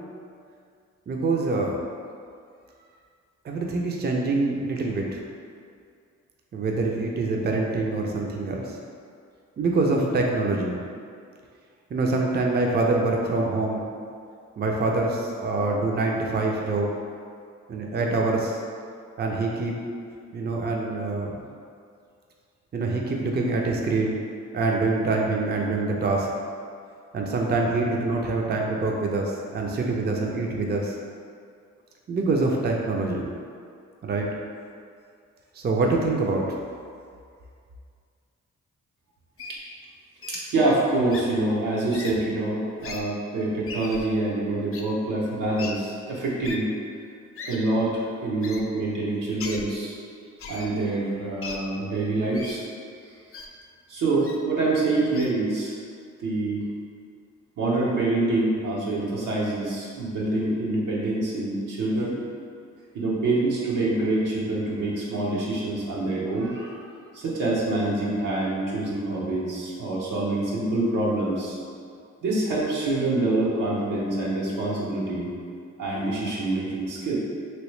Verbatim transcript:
because uh, everything is changing little bit, whether it is a parenting or something else, because of technology. You know, sometimes my father work from home. My father's uh, do nine to five job, you know, eight hours, and he keep, you know, and uh, you know, he keep looking at his screen and doing typing and doing the task. And sometimes he do not have time to talk with us and sit with us and eat with us because of technology, right? So, what do you think about? Yeah, of course, you know, as you said, you know, uh, the technology and you know the work-life balance affecting a lot in you know maintaining children's and their uh, daily lives. So what I'm saying here is the modern parenting also emphasizes building independence in children. You know, parents today encourage children to make small decisions on their own, such as managing time, choosing hobbies, or solving simple problems. This helps children develop confidence and responsibility and decision making skill.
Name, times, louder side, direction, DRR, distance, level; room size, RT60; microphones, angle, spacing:
voice 1, 1.1-1.8 3.4-5.2 6.5-8.8 9.6-10.8 11.9-13.9 14.6-16.9 17.7-18.6 19.2-19.7 20.3-21.4 22.7-24.2 24.5-26.3 27.1-31.0 32.1-33.2 34.0-34.3 35.5-36.4, right 3 dB, 30° right, 0 dB, 0.5 m, -25 dB
Wild animals, 39.4-39.6 40.2-40.4 41.1-41.2 41.9-42.1 42.8-43.0 43.6-44.0 44.7-44.8 45.6-45.7 46.4-46.6 47.4-47.6 48.4-48.6 49.4-49.6 50.4-50.7 51.4-51.6 52.3-52.6 53.3-53.5 54.2-54.4 55.1-55.3, left 4 dB, 45° left, 0.4 m, -37 dB
voice 2, 40.3-46.7 47.4-49.9 50.5-52.6 53.9-55.7 56.2-56.6 57.6-62.1 62.9-66.8 67.1-71.6 72.2-75.3 75.8-77.2, right 2 dB, 85° right, -6 dB, 0.9 m, -26 dB
3.0 x 3.0 x 3.1 m, 2.2 s
cardioid pair, 55°, 31 cm